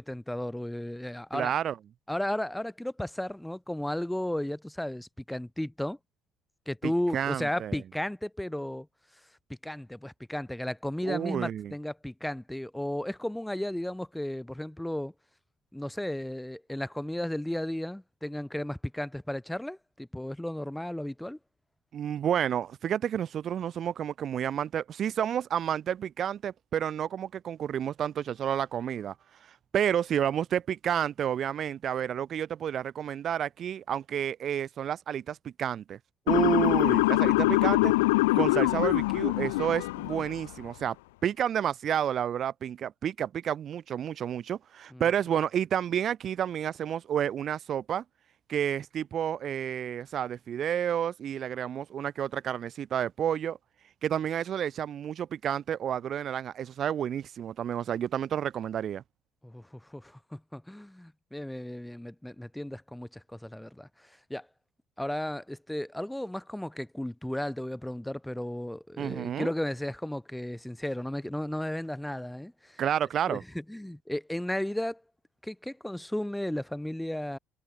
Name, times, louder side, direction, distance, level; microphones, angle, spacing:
voice 1, 0.0-1.5 2.1-6.0 6.7-8.9 9.6-15.1 15.7-21.4 44.9-45.0 59.4-64.5 65.0-72.8 73.3-75.0 75.4-77.4, left 1 dB, 5° left, 5.2 m, -34 dB
voice 2, 1.3-1.8 6.8-7.8 11.0-11.7 21.9-29.1 29.5-36.0 36.3-37.9 38.3-41.0 41.2-48.0 48.5-53.6 54.0-59.0 69.0-69.5 72.8-73.4, right 9 dB, 55° right, 0.9 m, -30 dB
Motor vehicle (road) / Siren, 36.3-40.4, left 22 dB, 85° left, 0.5 m, -24 dB
hypercardioid pair, 60°, 0 cm